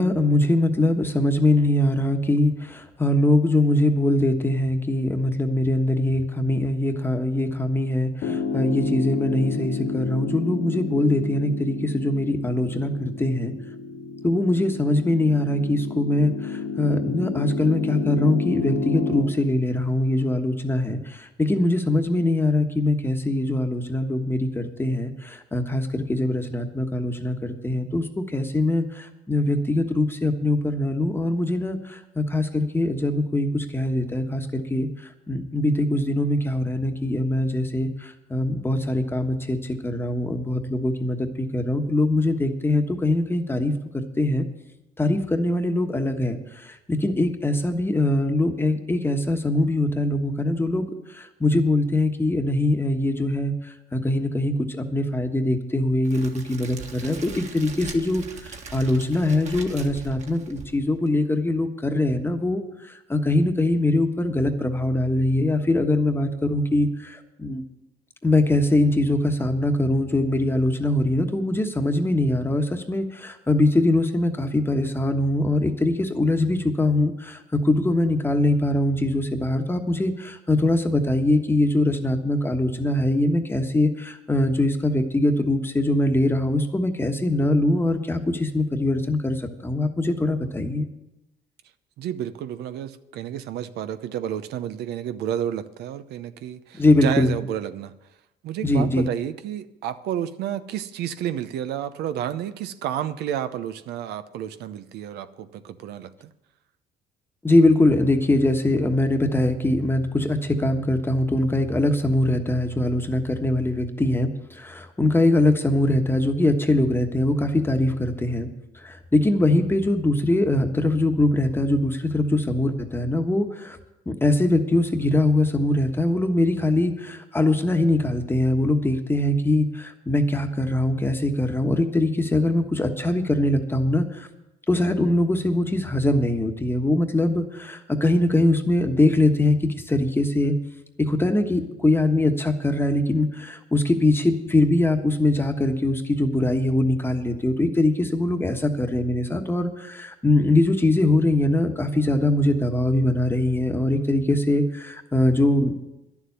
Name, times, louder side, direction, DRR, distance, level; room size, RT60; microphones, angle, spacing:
voice 1, 0.0-13.5 14.2-34.9 35.3-44.4 45.0-53.5 53.9-67.6 68.2-90.9 96.8-97.4 98.6-99.1 107.4-118.5 118.8-123.8 124.1-134.3 134.7-140.5 141.0-155.8, left 1 dB, 15° left, 6 dB, 1.3 m, -22 dB
Piano, 8.2-19.2, left 5 dB, 85° left, 2.4 m, -30 dB
Crackle, 56.0-61.1, right 5 dB, 45° right, 1.7 m, -41 dB
voice 2, 92.0-97.9 98.4-106.3, right 10 dB, 75° right, 11 dB, 0.8 m, -31 dB
11.0 x 7.2 x 9.5 m, 0.92 s
cardioid pair, 110°, 17 cm